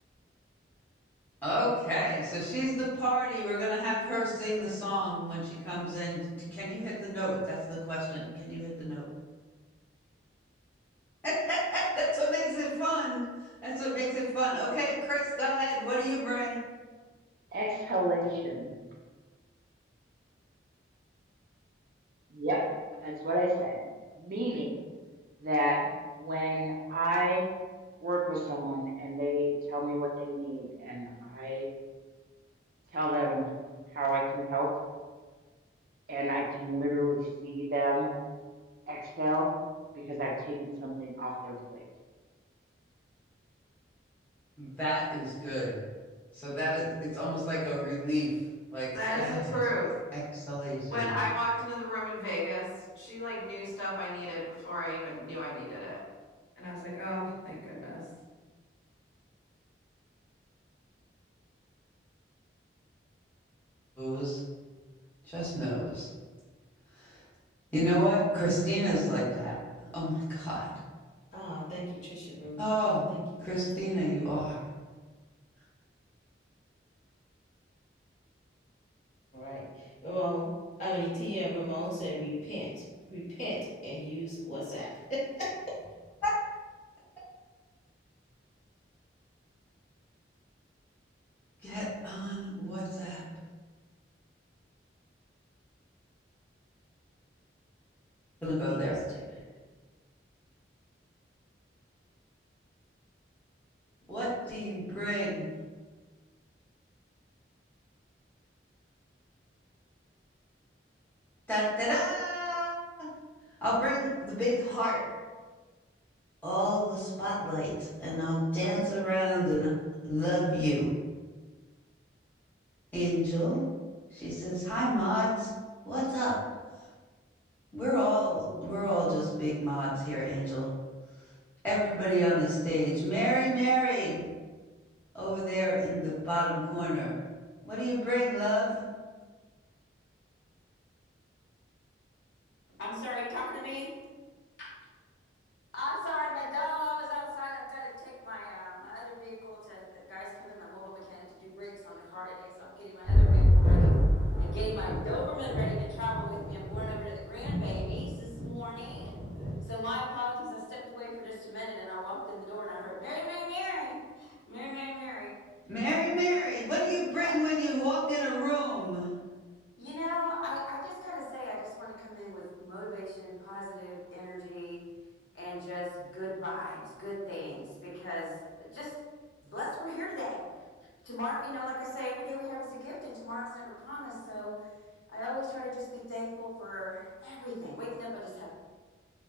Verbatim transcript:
Okay, so she's the party. We're gonna have her sing the song when she comes in. D- Can you hit the note? That's the question. Can you hit the note? That's what makes it fun. That's what makes it fun. Okay, Chris, go ahead. What do you bring? Yep, that's what I said. Meaning that when I work with someone and they tell me what they need and I tell them how I can help and I can literally see them exhale because I've taken something off their plate. That is good. So that is, it's almost like a relief. Like That is the truth. exhalation. When I walked into the room in Vegas, she like knew stuff I needed before I even knew I needed it. And I was like, oh, thank goodness. Knows, just knows. You know what? Christina's like that. Oh my God. Oh, thank you, Trisha Rue. Oh, thank you, Christina, you are. Right. Well, I mean, Tia and Ramon said repent. Repent and use WhatsApp. Get on WhatsApp. I'm gonna go there. What do you bring? Da, da, da. I'll bring the big heart, all the spotlights, and I'll dance around and love you. Angel, she says, hi mods, what's up? We're all, we're all just big mods here, Angel. Everybody on the stage. Mary, Mary, over there in the bottom corner. What do you bring, love? I'm sorry, you talking to me? I'm sorry, my dog was outside. I've got to take my uh, my other vehicle to the guys come in, my mobile mechanic, to do brakes on the car today. So I'm getting my other vehicle ready and getting my Doberman ready to travel with me. I'm going over to the grandbabies this morning. So my apologies. I stepped away for just a minute and I walked in the door and I heard Mary, Mary, Mary, Mary, Mary, Mary. Mary, Mary, what do you bring when you walk in a room? You know, I, I just gotta say, I just want to come in with motivation, positive energy, and just good vibes, good things, because just blessed we're here today. Tomorrow, you know, like I say, every day we have is a gift, and tomorrow's never promised. So I always try to just be thankful for everything. Waking up, I just have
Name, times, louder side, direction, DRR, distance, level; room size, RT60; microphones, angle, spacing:
voice 1, 1.4-6.2 6.5-9.0 11.2-13.2 13.6-16.6 44.6-45.8 46.3-48.3 48.7-48.9 49.2-49.4 50.1-51.1 64.0-64.4 65.2-66.1 67.0-67.2 67.7-69.5 69.9-70.7 72.6-73.0 73.4-74.6 86.2-86.3 91.6-93.2 98.4-99.0 104.1-105.6 111.5-112.7 113.0-113.1 113.6-115.0 116.4-119.7 120.0-120.9 122.9-123.6 124.1-125.5 125.8-126.4 127.7-130.7 131.6-134.2 135.1-137.1 137.6-138.8 165.7-169.1, equal, 10° left, -10 dB, 0.8 m, -30 dB
voice 2, 17.5-18.7 22.3-22.7 23.0-23.8 24.2-24.8 25.4-25.9 26.2-27.5 28.0-31.7 32.9-33.5 33.9-34.7 36.1-38.1 38.9-39.5 40.0-41.8 49.1-49.3, right 1 dB, 50° right, 0 dB, 0.4 m, -31 dB
voice 3, 48.9-50.0 50.9-52.7 52.9-56.0 56.6-58.0, equal, 65° left, -8 dB, 1.1 m, -34 dB
voice 4, 71.3-72.6 73.1-73.4 79.3-80.5 80.8-85.9 98.7-99.0, equal, 40° left, -8 dB, 1.0 m, -36 dB
voice 5, 142.8-143.9 144.6-144.7 145.7-153.9 154.4-159.1 159.7-165.3 167.2-167.3 169.8-174.8 175.3-178.3 178.6-178.9 179.5-180.4 181.0-184.6 185.1-188.5, left 1 dB, 90° left, -6 dB, 0.9 m, -38 dB
sound 1, 153.0-157.1 157.4-158.5 158.7-159.5 159.9-160.0, left 1 dB, 25° right, 0.9 m, -26 dB
2.1 x 2.0 x 3.6 m, 1.4 s
head